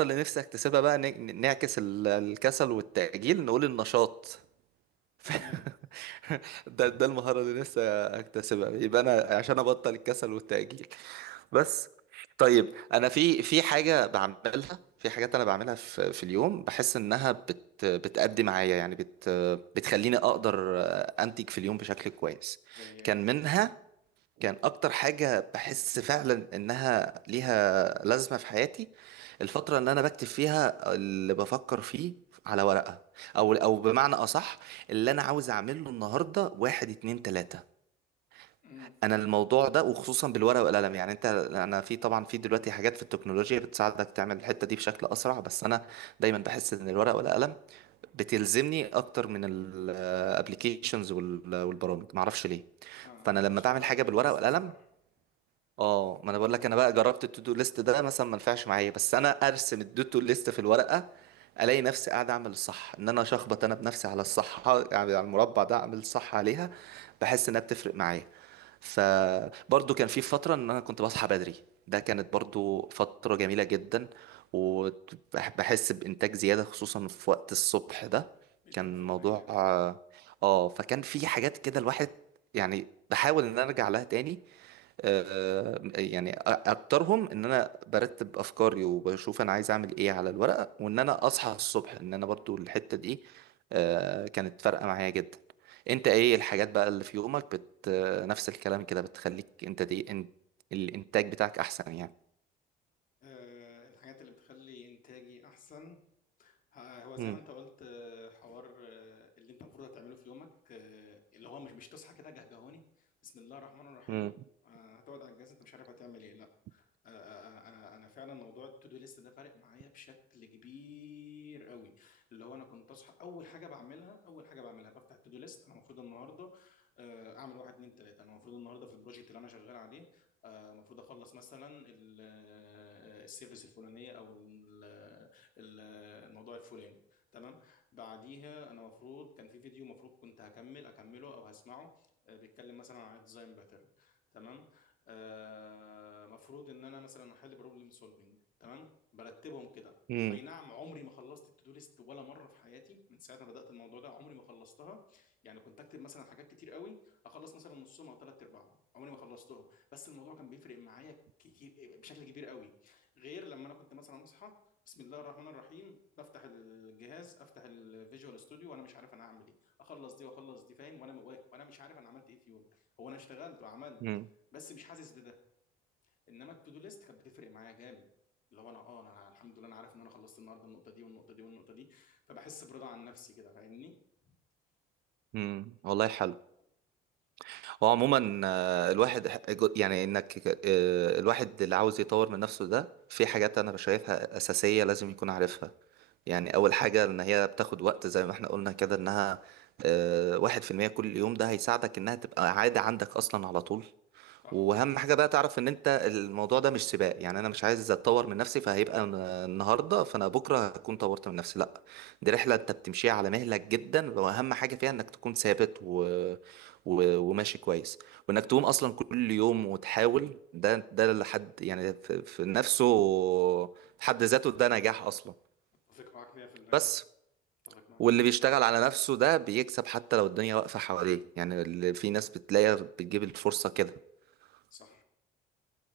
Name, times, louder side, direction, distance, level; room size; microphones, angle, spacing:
voice 1, 0.0-4.4 5.2-5.5 5.9-11.9 12.1-23.8 24.4-32.1 32.5-37.6 38.4-38.5 39.0-47.8 48.1-54.7 55.8-61.1 61.6-71.6 71.9-78.3 78.7-80.0 80.3-82.1 82.5-93.4 93.7-95.3 95.7-100.3 100.7-102.1 107.2-107.4 114.1-114.3 150.1-150.4 174.0-174.2 185.3-186.4 187.4-195.7 196.3-203.9 204.2-223.7 224.0-225.3 226.7-227.0 228.0-233.9, right 15 dB, 70° right, 0.5 m, -29 dB
voice 2, 5.2-5.7 6.1-6.3 6.8-7.0 12.5-12.7 22.7-23.2 38.6-39.0 53.0-54.8 78.6-79.5 99.8-99.9 103.2-106.0 106.4-149.9 150.3-164.5 164.9-174.0 174.5-175.4 176.1-178.1 178.5-183.9 188.8-189.3 204.4-204.7 225.9-226.9 227.6-228.5 234.7-235.0, left 5 dB, 55° left, 2.4 m, -51 dB
16.0 x 7.8 x 4.9 m
cardioid pair, 110°, 17 cm